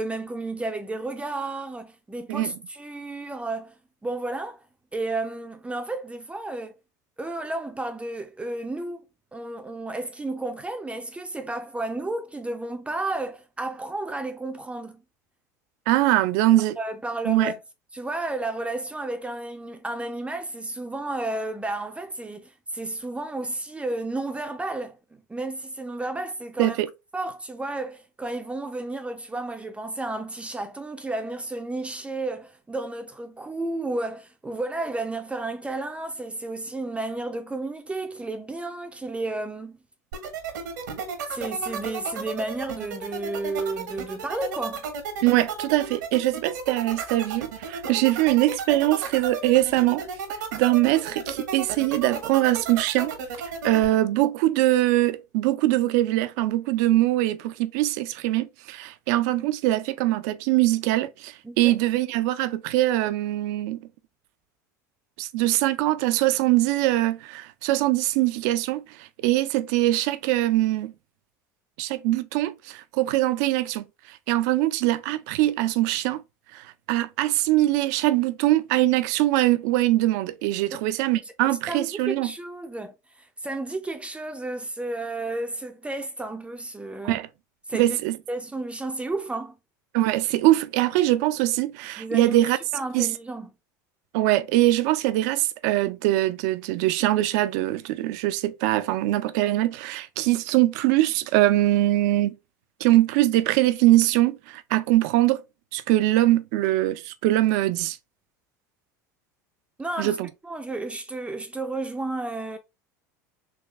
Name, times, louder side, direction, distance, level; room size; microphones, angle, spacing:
voice 1, 0.0-3.7 4.0-4.6 4.9-6.8 7.2-9.0 9.3-15.0 16.8-17.6 17.9-26.8 27.1-39.8 41.3-44.8 61.4-61.7 80.7-80.8 81.5-82.9 83.2-87.2 87.7-88.0 88.3-89.5 92.0-93.5 109.8-110.2 110.4-112.6, right 2 dB, 10° right, 0.5 m, -32 dB
voice 2, 15.9-16.8 17.2-17.5 26.6-26.9 45.2-50.0 50.5-53.1 53.6-63.8 65.2-70.9 71.8-76.2 76.5-82.3 87.0-87.3 87.8-88.2 89.9-92.6 92.9-93.1 94.1-102.4 102.8-105.4 105.7-108.0 110.0-110.3, right 16 dB, 70° right, 0.5 m, -22 dB
sound 1, 40.1-53.8, right 6 dB, 85° right, 1.1 m, -33 dB
3.5 x 3.1 x 3.0 m
hypercardioid pair, 85°, 10 cm